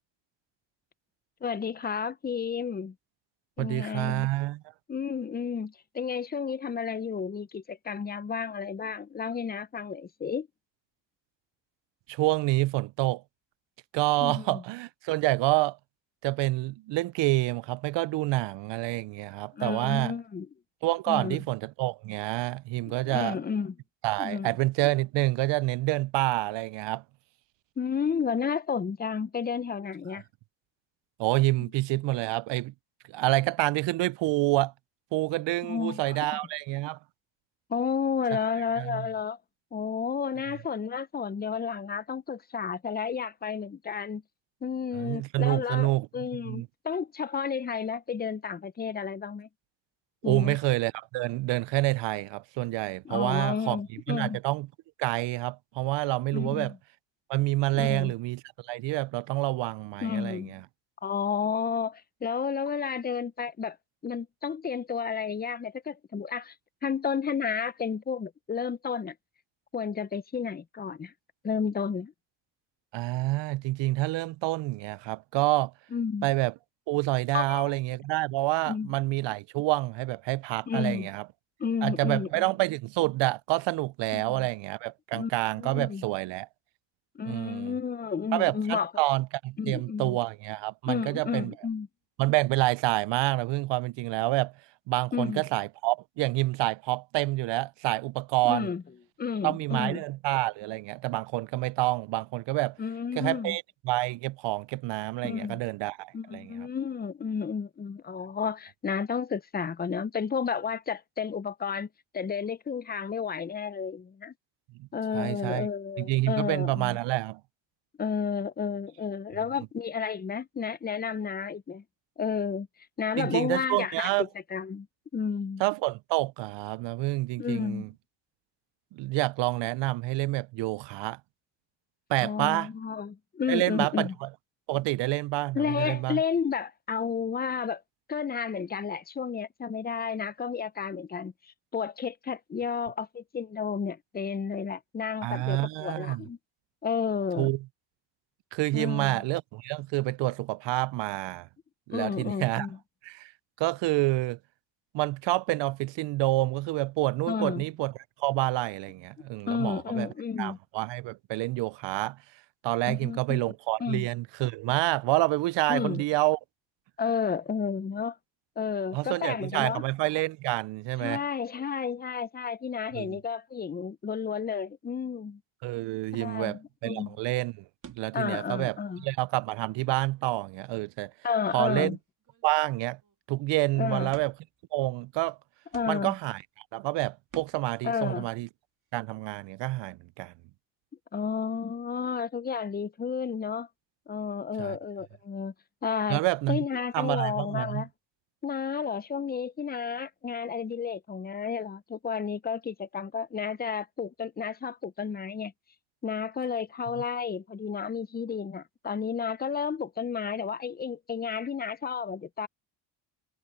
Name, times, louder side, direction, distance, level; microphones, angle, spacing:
voice 1, 1.4-2.9 3.6-4.3 4.9-10.5 14.2-14.6 19.5-20.5 21.1-21.4 23.1-23.7 24.2-24.5 27.8-30.2 35.6-36.4 37.7-39.4 39.7-44.2 44.6-45.9 46.1-49.5 50.2-50.6 53.0-54.4 56.3-56.8 57.8-58.1 60.0-60.6 61.0-63.8 64.0-66.5 66.8-69.1 69.7-71.1 71.4-72.1 75.9-76.3 77.3-77.7 78.7-78.9 80.7-81.1 81.6-82.5 84.1-84.5 85.1-85.3 85.6-86.0 87.1-88.9 89.6-90.2 90.9-91.9 95.1-95.4 98.4-98.8 99.2-100.0 102.8-103.6 105.2-105.6 106.1-111.9 112.1-114.3 114.9-117.0 118.0-121.8 122.2-122.7 123.0-124.9 125.1-125.6 127.4-127.9 132.2-134.1 135.5-137.8 138.1-141.3 141.7-146.4 146.8-147.5 148.7-149.2 151.9-152.8 157.3-157.6 159.5-160.6 162.9-163.5 163.8-164.1 165.7-166.0 167.0-168.2 168.6-169.8 171.0-175.4 176.1-177.2 178.1-179.0 181.2-182.0 183.8-184.1 185.7-186.1 187.8-188.3 191.1-193.7 194.1-195.5 195.8-196.2 196.5-197.9 198.4-205.5 206.0-212.5, left 6 dB, 20° left, 0.6 m, -31 dB
voice 2, 3.6-4.6 12.1-13.2 13.9-15.8 16.2-20.1 20.8-23.4 24.0-27.0 30.1-30.2 31.2-32.7 33.1-34.7 35.1-37.0 38.8-39.1 44.9-46.7 50.2-53.8 54.1-54.7 55.0-56.7 57.3-60.6 72.9-75.7 76.2-76.5 76.9-81.3 81.8-86.5 87.2-87.8 88.3-91.5 92.2-94.5 94.9-98.7 99.4-102.8 103.2-106.5 114.8-114.9 115.1-115.7 116.0-117.4 123.2-124.3 125.6-127.9 128.9-131.2 132.1-132.7 133.5-134.3 134.7-136.2 145.2-146.3 147.4-147.6 148.5-151.5 151.9-152.7 153.0-153.3 153.6-154.4 154.9-157.9 158.2-160.1 160.4-162.2 162.6-166.4 168.9-171.2 172.9-173.2 175.6-177.6 177.9-181.1 181.5-182.0 182.4-183.0 183.3-184.3 184.7-185.4 185.9-186.4 186.7-188.5 188.9-190.3 194.6-194.8 196.1-196.6 196.9-197.8, right 19 dB, 65° right, 0.6 m, -28 dB
sound 1, 177.8-180.4 180.8-180.9 181.5-181.6 181.9-182.0 182.2-183.2 184.1-184.6 185.3-185.4 185.7-186.3 187.3-187.8, right 7 dB, 40° right, 3.0 m, -52 dB
cardioid pair, 100°, 46 cm